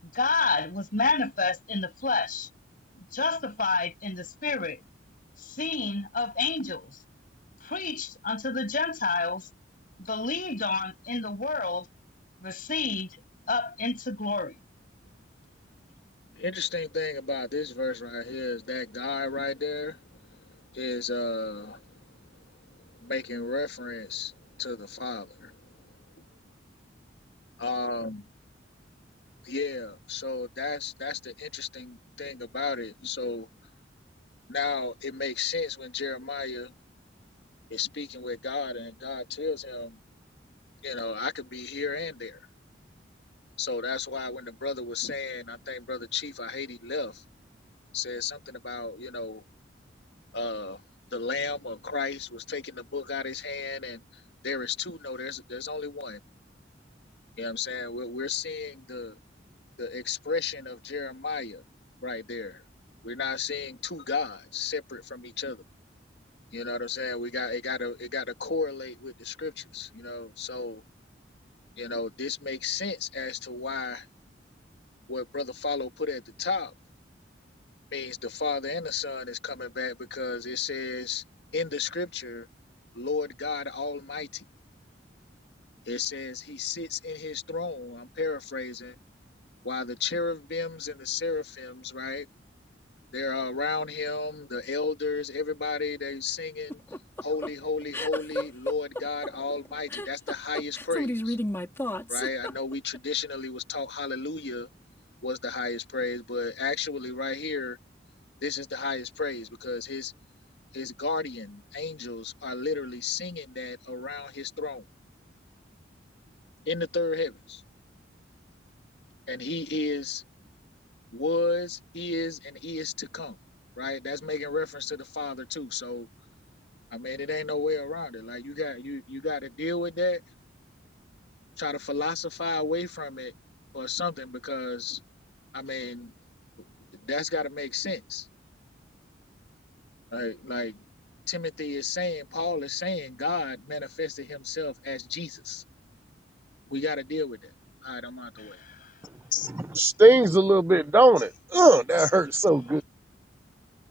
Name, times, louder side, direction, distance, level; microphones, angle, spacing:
voice 1, 0.0-2.5 2.9-4.8 5.4-7.0 7.6-9.5 10.1-11.9 12.4-13.2 13.5-14.6 148.4-148.9 149.3-149.5, left 4 dB, 50° left, 6.7 m, -29 dB
voice 2, 16.4-20.0 20.3-20.4 20.7-21.8 23.0-25.5 27.6-28.2 29.4-33.5 34.5-36.7 37.7-40.0 40.8-42.4 43.6-47.2 47.9-49.4 50.3-50.8 51.1-54.0 54.4-56.2 57.4-59.2 59.8-61.6 62.0-62.6 63.0-65.6 66.5-70.8 71.8-74.1 75.1-76.7 77.9-81.2 81.5-82.5 82.9-84.4 85.9-89.0 89.6-92.3 93.1-96.8 97.2-101.4 102.1-104.7 105.2-107.8 108.4-110.1 110.7-114.8 116.7-117.6 119.3-120.2 121.1-123.4 123.8-126.1 126.9-130.2 131.6-133.3 133.7-135.0 135.5-136.1 136.9-138.3 140.1-140.8 141.3-145.6 146.7-147.5 147.8-148.6, left 4 dB, 65° left, 1.9 m, -33 dB
sound 1, 96.7-103.0, left 1 dB, 15° left, 2.8 m, -32 dB
voice 3, 149.7-152.8, right 1 dB, 15° right, 0.5 m, -19 dB
head